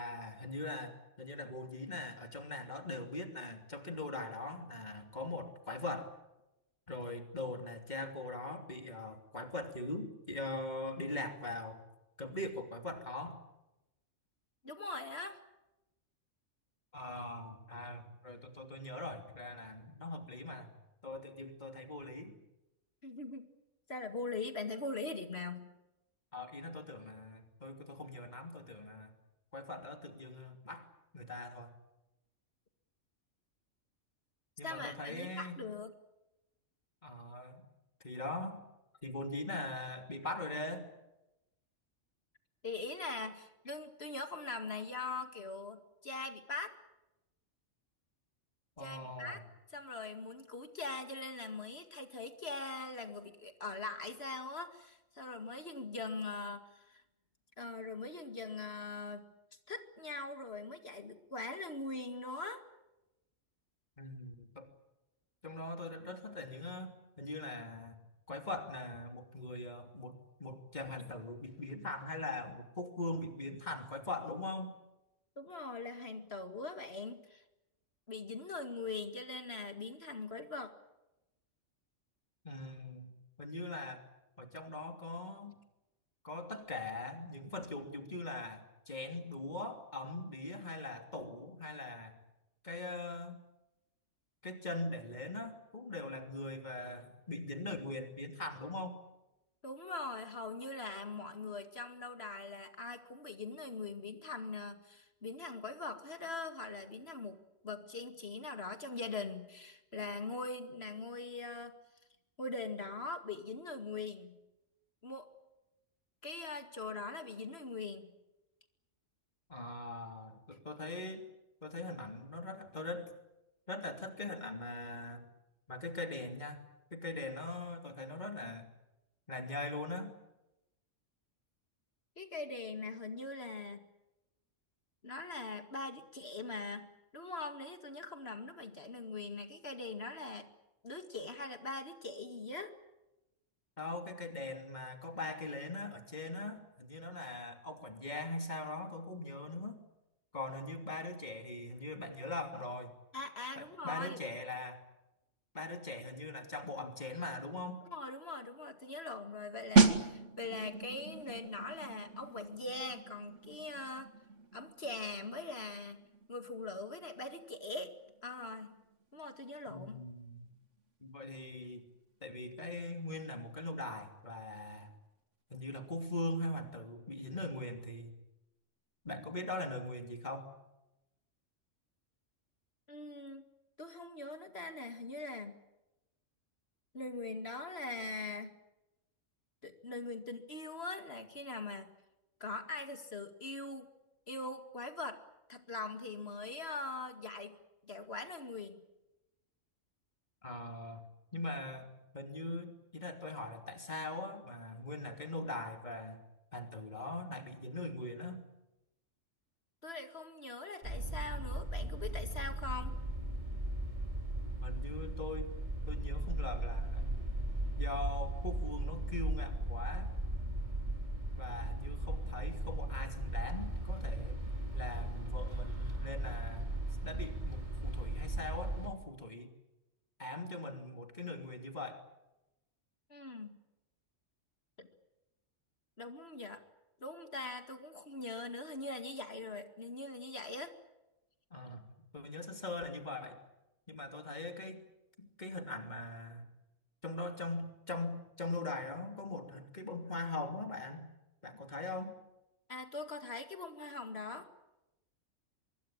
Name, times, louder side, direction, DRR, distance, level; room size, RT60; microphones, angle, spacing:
voice 1, 0.0-6.1 6.9-11.8 12.2-13.4 16.9-20.7 21.0-22.4 26.3-29.1 29.5-30.9 31.1-31.7 34.6-35.6 37.0-37.6 38.0-38.6 39.0-40.9 48.8-49.4 64.0-64.7 65.4-68.0 68.3-74.8 82.4-83.1 83.4-84.0 84.4-85.6 86.2-92.2 92.6-93.4 94.4-99.0 119.5-121.2 121.6-123.1 123.7-125.2 125.7-126.6 126.9-128.7 129.3-130.1 143.8-149.8 150.3-152.9 153.6-154.8 155.5-157.8 169.7-170.5 171.0-171.8 172.2-174.9 175.5-178.1 179.0-180.5 200.4-201.1 201.3-206.2 206.5-208.4 214.6-215.5 215.9-217.1 217.8-220.1 221.4-224.4 224.7-226.7 227.0-229.5 230.2-232.0 241.5-241.8 242.1-243.4 243.9-244.8 245.2-246.4 247.0-251.1 251.4-252.2, left 2 dB, 35° left, 5 dB, 3.2 m, -41 dB
voice 2, 14.6-15.4 23.0-23.5 23.9-25.7 34.6-35.9 42.6-46.7 48.8-49.4 49.7-57.0 57.6-59.3 59.7-62.6 75.4-77.4 78.1-80.8 99.6-111.8 112.4-114.4 115.0-115.3 116.2-118.1 132.2-133.8 135.0-140.5 140.8-142.7 153.1-154.2 157.9-164.1 164.5-166.0 166.3-167.9 168.2-168.8 169.1-170.0 182.9-183.4 183.8-185.6 186.9-188.6 189.6-191.9 192.4-193.9 194.3-195.2 195.5-197.6 197.8-198.9 209.8-213.0 233.1-233.6 234.8-234.9 236.0-236.6 237.0-240.8 252.7-254.5, left 3 dB, 55° left, 7 dB, 2.4 m, -42 dB
sound 1, 159.8-170.3 170.5-170.8, right 4 dB, 75° right, 2.4 m, -35 dB
sound 2, 210.8-228.9, right 1 dB, 35° right, 3.9 m, -37 dB
25.0 x 22.0 x 8.9 m, 0.94 s
omnidirectional pair, 1.3 m